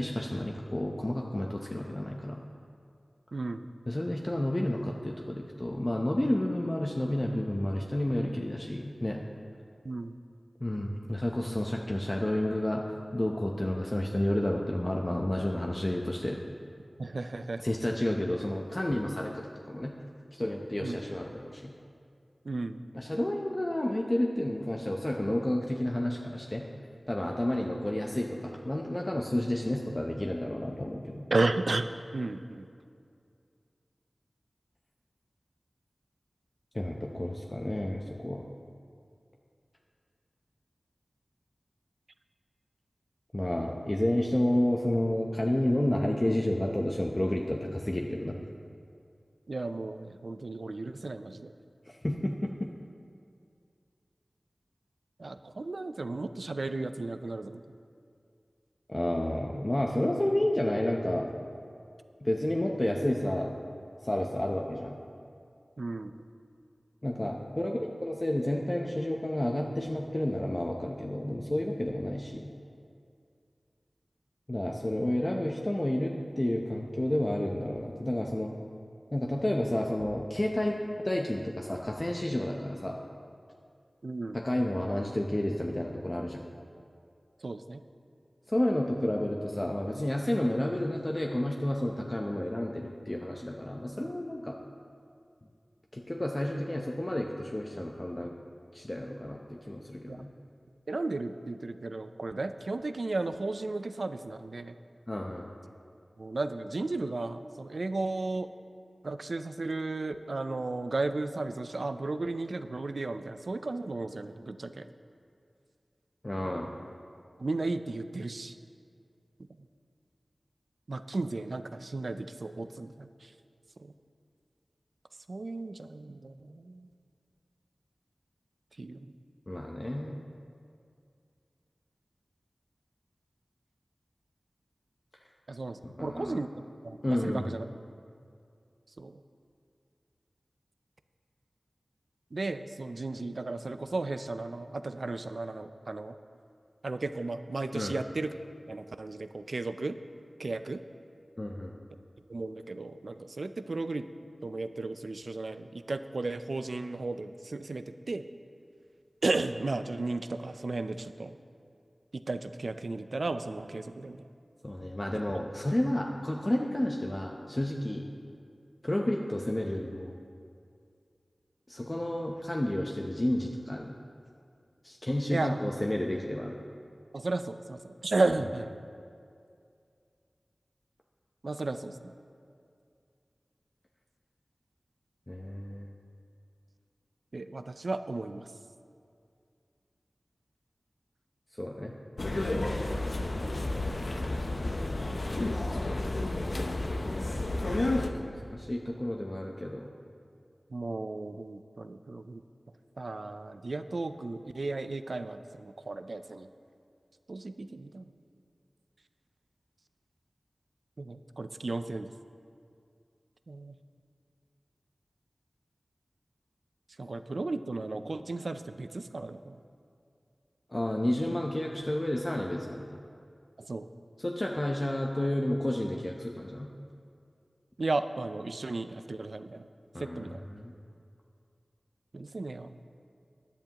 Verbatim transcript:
しかして何かこう細かくコメントをつけるわけではないから、うん、でそれで人が伸びるのかっていうところでいくと、まあ伸びる部分もあるし伸びない部分もある、人にもよりきりだしね、うんうん、それこそそのさっきのシャドーイングがどうこうっていうのがその人によるだろうっていうのもある、まあ、同じような話として性質は違うけど、その管理のされ方とかもね人によって良し悪しはあるだろうし、うん、シャドーイングが向いてるっていうのに関してはおそらく脳科学的な話からして多分頭に残りやすいとか何らかの数字で示すことはできるんだろうなと思うけど、うんっていうところですかね、そこは。まあ、いずれにしても、その仮にどんな背景事情があったとしても、プログリッドは高すぎるけどな。いや、もうね、本当に俺許せない、マジで。あ、こんなんやつもっと喋れるやついなくなるぞ。ああ、まあ、それはそれでいいんじゃない？なんか、別にもっと安いさ、サービスあるわけじゃん。うん。なんか、プログリッドのせいで全体の市場感が上がってしまってるんならまあわかるけど、でもそういうわけでもないし、だからそれを選ぶ人もいるっていう環境ではあるんだろうなって。だからその、なんか例えばさ、その携帯代金とかさ、河川市場だからさ、うん、高いのは甘んじて受け入れてたみたいなところあるじゃん。そうですね。そういうのと比べるとさ、まあ、別に安いのも選べる中で、この人はその高いものを選んでるっていう話だから、まあ、それはなんか、結局は最終的にはそこまでいくと消費者の判断次第なのかなっていう気もするけど、選んでるって言ってるけど、これだ基本的にあの法人向けサービスなんで、うん、なんていうの、人事部がその英語を学習させるあの外部サービスとして、あ、ブログに人気だからブログでいいよみたいな、そういう感じだと思うんですよね、ぶっちゃけ。うん、みんないいって言ってるし、マッキンゼーなんか信頼できそう、オツみたいな。そうそういうんじゃないんだなっていう。まあね。あ、そうなんですよ。これ個人がするわけじゃない。うん、そう。で、その人事、だからそれこそ弊社のあの、あったじゃん、ある社のあの、あの、あの結構、ま、毎年やってるみたいな感じで、こう、継続、契約、うんうん、思うんだけど、なんかそれってプログリッドもやってることと一緒じゃない。一回ここで法人の方で攻めてってまあちょっと人気とかその辺でちょっと一回ちょっと契約手に入れたらもうその継続でね。そうね。まあでもそれはこれ、これに関しては正直プログリッドを攻めるよりもそこの管理をしている人事とか研修職を攻めるべきではある。あ、それはそう、すみません。まあそれはそうですね。で、私は思います。そうだね。難しいところではあるけど。もう本当にプログリッド。ああ、ディアトーク エーアイ 英会話ですよ。これ別に。チャット ジーピーティー 見たの？これ月よんせんえんです。しかもこれプログリッドのあのコーチングサービスって別ですからね。ああ、にじゅうまん契約した上でさらに別なの。そう。そっちは会社というよりも個人で契約する感じなの？いや、あの一緒にやってくださいみたいな。セットみたいな。別にねよ。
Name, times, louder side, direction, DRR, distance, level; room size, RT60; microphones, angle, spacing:
voice 1, 0.0-2.4 3.9-9.2 10.6-16.4 17.6-19.9 20.3-21.7 22.9-26.7 27.1-31.3 36.7-38.5 43.3-48.4 51.9-52.7 58.9-61.3 62.2-63.5 64.0-65.0 67.0-72.5 74.5-78.5 79.1-80.7 81.0-83.0 84.3-86.5 88.5-94.6 95.9-98.3 98.7-100.3 105.1-105.5 116.2-116.7 129.5-130.3 135.8-136.4 137.0-137.5 147.7-148.0 151.4-151.7 164.6-168.1 168.8-170.1 171.7-173.9 174.8-176.6 185.3-185.9 191.5-192.0 197.8-199.9 220.7-223.0 224.2-226.7 229.9-230.7, left 1 dB, 30° left, 0 dB, 0.7 m, -31 dB
voice 2, 3.3-3.7 9.8-10.2 17.0-17.6 20.8-21.0 22.4-22.8 31.3-32.7 49.5-51.5 55.2-57.6 65.8-66.2 84.0-84.4 87.4-87.8 100.1-100.2 100.9-104.8 106.2-108.5 109.0-114.9 116.3-116.7 117.4-118.6 120.9-123.3 123.8-123.9 125.3-126.9 128.8-129.1 135.5-136.5 136.8-137.6 139.0-139.2 142.3-146.1 146.8-148.3 148.7-150.0 150.4-150.8 152.3-154.0 154.4-158.2 159.2-161.4 162.1-164.2 175.3-175.6 177.1-178.8 181.4-182.1 187.3-188.5 200.7-202.4 203.0-206.5 207.3-208.1 211.0-212.1 213.5-213.7 217.0-219.6 223.6-223.9 227.8-229.6 230.0-230.5 232.1-232.8, right 3 dB, 70° right, 10 dB, 0.4 m, -34 dB
sound 1, 192.2-198.1, left 2 dB, 65° left, 0.7 m, -31 dB
16.5 x 10.5 x 2.9 m, 2.4 s
wide cardioid pair, 65°, 0 cm